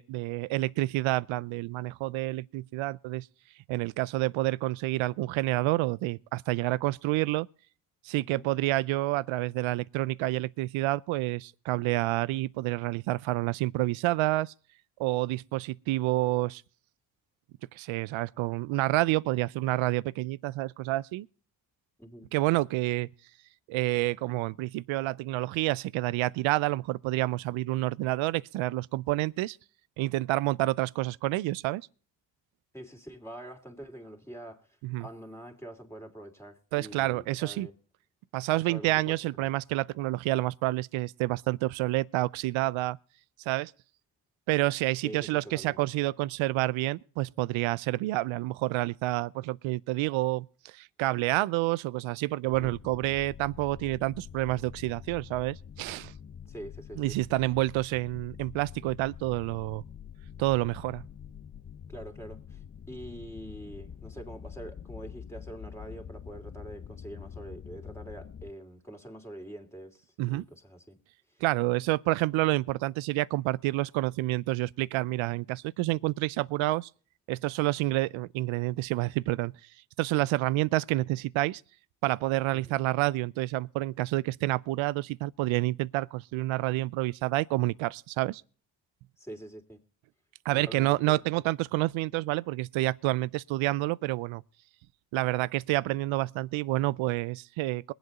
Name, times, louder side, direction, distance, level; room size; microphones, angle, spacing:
voice 1, 0.0-3.3 3.7-7.5 8.0-14.5 15.0-16.6 17.7-21.3 22.3-23.1 23.7-29.6 30.0-31.9 34.8-35.1 36.7-37.7 38.3-43.0 43.5-43.7 44.5-56.1 57.0-59.8 60.4-61.0 70.2-70.4 71.4-76.9 77.3-79.5 80.0-81.6 82.0-88.4 90.5-94.4 95.1-97.9, right 18 dB, 80° right, 0.6 m, -28 dB
voice 2, 32.7-34.6 35.0-37.7 38.5-39.5 45.0-45.8 52.6-52.7 56.5-57.2 61.9-62.6 62.9-71.0 89.2-89.8 90.5-91.2, right 1 dB, 5° left, 2.8 m, -45 dB
sound 1, 52.5-68.5, left 8 dB, 30° left, 0.6 m, -46 dB
21.5 x 8.0 x 4.0 m
supercardioid pair, 60°, 46 cm